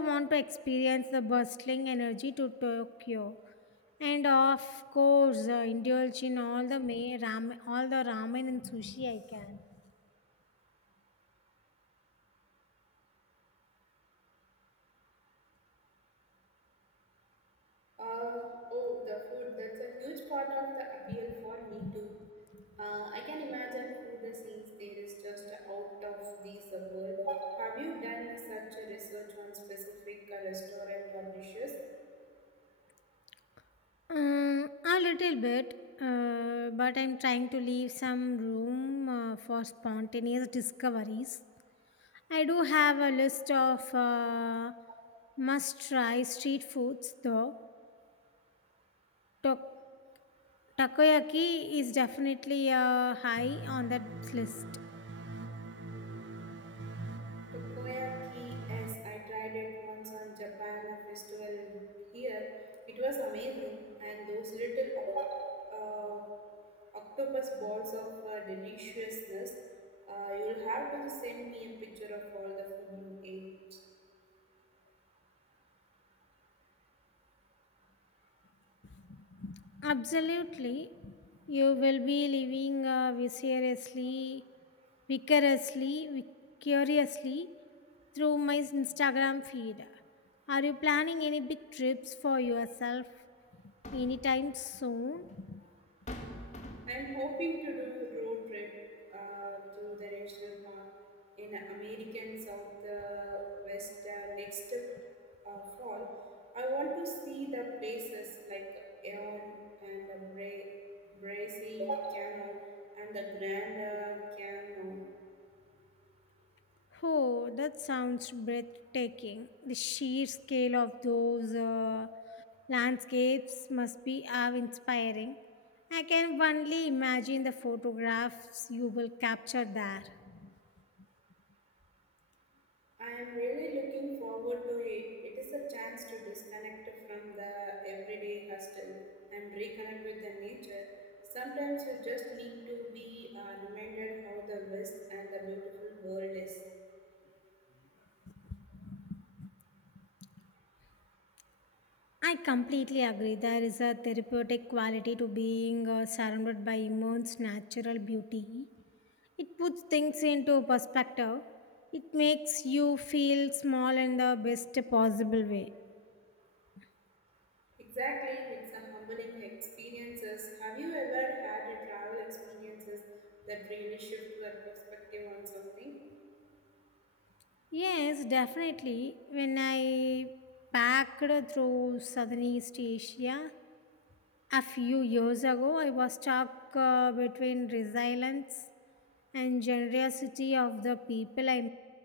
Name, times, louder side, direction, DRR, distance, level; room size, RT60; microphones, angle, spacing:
voice 1, 0.0-3.3 4.0-9.6 21.1-21.2 21.8-21.9 34.1-35.7 36.0-41.3 42.3-44.7 45.4-47.0 47.2-47.5 49.4-49.6 50.8-54.5 57.0-57.1 79.4-81.1 81.5-84.4 85.1-86.2 86.6-87.5 88.2-89.9 90.5-93.0 93.9-95.6 117.0-118.6 118.9-122.1 122.7-123.4 123.7-125.3 125.9-128.3 128.7-130.5 148.5-149.5 152.2-158.6 159.6-161.4 161.9-165.7 177.7-180.3 180.7-183.5 184.5-188.4 189.3-191.7, left 4 dB, 75° left, 18 dB, 0.6 m, -31 dB
voice 2, 18.0-18.4 18.7-22.1 22.8-29.8 30.1-31.7 57.8-61.8 62.1-62.4 63.0-66.2 66.9-69.5 70.1-73.4 73.7-73.8 96.9-98.7 99.1-100.8 101.4-104.8 105.4-106.1 106.5-108.6 109.0-109.5 109.8-110.6 111.1-112.6 112.9-115.0 122.0-122.1 133.0-138.9 139.3-140.8 141.3-146.5 167.8-169.5 169.8-173.0 173.5-174.6 175.1-176.0, right 1 dB, 35° right, 3 dB, 4.0 m, -40 dB
sound 1, 53.4-58.9, right 2 dB, 80° right, 1.2 m, -43 dB
sound 2, 92.4-92.6 93.6-94.4 95.4-95.5 96.1-97.1, left 1 dB, 40° left, 2.5 m, -44 dB
29.0 x 19.0 x 6.5 m, 2.5 s
head